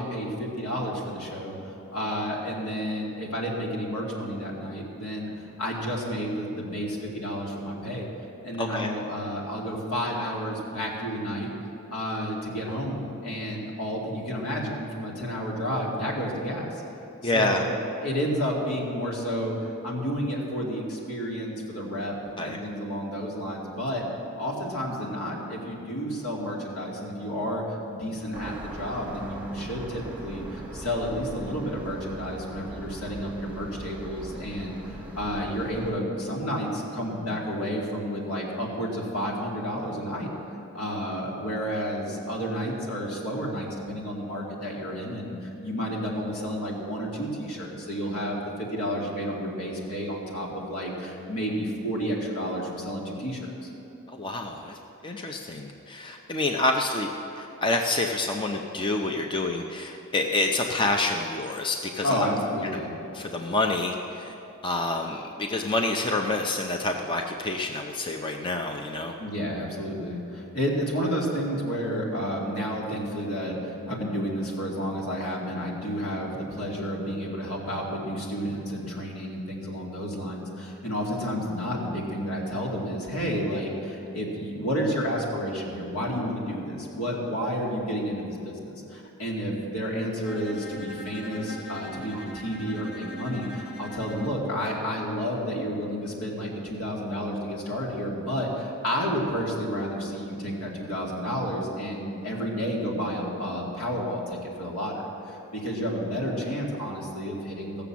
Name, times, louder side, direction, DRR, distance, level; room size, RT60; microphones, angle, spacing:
voice 1, 0.0-5.3 5.6-8.1 8.4-11.5 11.9-16.8 17.2-22.2 22.4-24.0 24.4-34.8 35.2-40.3 40.7-53.7 62.0-62.9 69.2-107.8, equal, 80° left, -2 dB, 2.4 m, -31 dB
voice 2, 8.6-8.9 17.2-17.6 22.4-22.6 54.1-57.1 57.4-62.3 62.6-62.7 63.1-64.3 64.6-69.1, left 2 dB, 20° left, 3 dB, 0.5 m, -28 dB
Berlin Urban Sounds - Tram and Cars, 28.3-35.9, right 1 dB, 5° right, 1.5 m, -40 dB
Bowed string instrument, 90.2-94.4, equal, 45° left, 1.4 m, -42 dB
16.0 x 6.9 x 7.2 m, 2.9 s
head